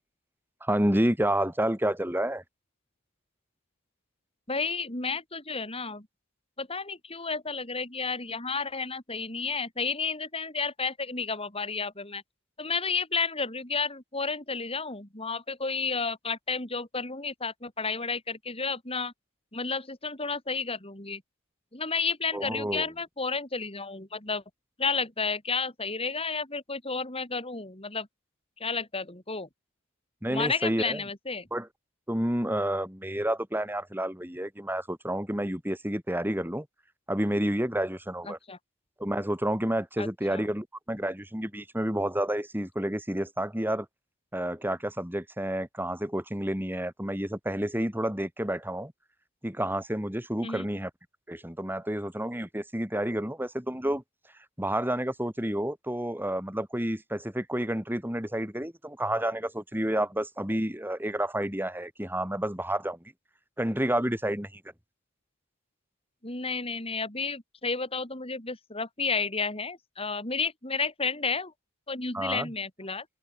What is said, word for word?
हाँ जी, क्या हाल चाल, क्या चल रहा है? भाई मैं तो जो है ना, पता नहीं क्यों ऐसा लग रहा है कि यार यहाँ रहना सही नहीं है। सही नहीं है इन द सेंस, यार पैसे नहीं कमा पा रही यहाँ पे मैं। तो मैं तो ये प्लान कर रही हूँ कि यार फॉरेन चली जाऊं, वहां पे कोई पार्ट टाइम जॉब कर लूंगी, साथ में पढ़ाई वढ़ाई करके जो है अपना मतलब सिस्टम थोड़ा सही कर लूंगी। मतलब मैं ये प्लान कर रही हूँ कि यार ओह। मैं फॉरेन चली जाऊं। मतलब क्या लगता है, क्या सही रहेगा या फिर कुछ और मैं करूँ? मतलब क्या लगता है तुमको? नहीं नहीं, तुम्हारा क्या सही है। प्लान है वैसे? बट तुम अ, मेरा तो प्लान यार फिलहाल वही है कि मैं सोच रहा हूँ कि मैं यू पी एस सी की तैयारी कर लूँ। अभी मेरी हुई है ग्रेजुएशन ओवर। अच्छा। तो मैं सोच रहा हूँ कि मैं अच्छे से अच्छा। तैयारी कर लूँ, और मैं ग्रेजुएशन के बीच में भी बहुत ज्यादा इस चीज को लेके सीरियस था कि यार क्या क्या सब्जेक्ट्स हैं, कहाँ से कोचिंग लेनी है। तो मैं ये सब पहले से ही थोड़ा देख के बैठा हुआ हूँ कि कहाँ से मुझे शुरू हम्म। करनी है अपनी प्रिपरेशन। तो मैं तो ये सोच रहा हूँ कि यू पी एस सी की तैयारी कर लूँ। वैसे तुम जो बाहर जाने का सोच रही हो तो अ, मतलब कोई स्पेसिफिक कोई कंट्री तुमने डिसाइड करी कि तुम कहाँ जाने का सोच रही हो, या बस अभी अ, एक रफ आइडिया है कि हाँ मैं बस बाहर जाऊंगी, कंट्री का भी डिसाइड नहीं कर? नहीं नहीं नहीं, अभी सही बताओ तो मुझे बस रफ ही आइडिया है। अ, मेरी एक मेरा एक फ्रेंड है, वो न्यूजीलैंड हाँ। में है फिलहाल।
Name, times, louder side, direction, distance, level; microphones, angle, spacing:
voice 1, 0.6-2.4 22.3-22.8 30.2-31.0 31.5-31.7 32.1-36.7 37.1-38.4 39.0-43.9 44.3-48.9 49.4-50.9 51.3-54.0 54.6-63.0 63.6-64.6 72.1-72.5, right 1 dB, 10° right, 4.6 m, -30 dB
voice 2, 4.5-6.1 6.6-12.2 12.6-19.1 19.5-21.2 21.7-24.4 24.8-28.1 28.6-29.5 30.3-31.4 38.3-38.6 40.0-40.4 50.4-50.7 66.2-71.5 71.9-73.0, left 4 dB, 25° left, 4.8 m, -32 dB
head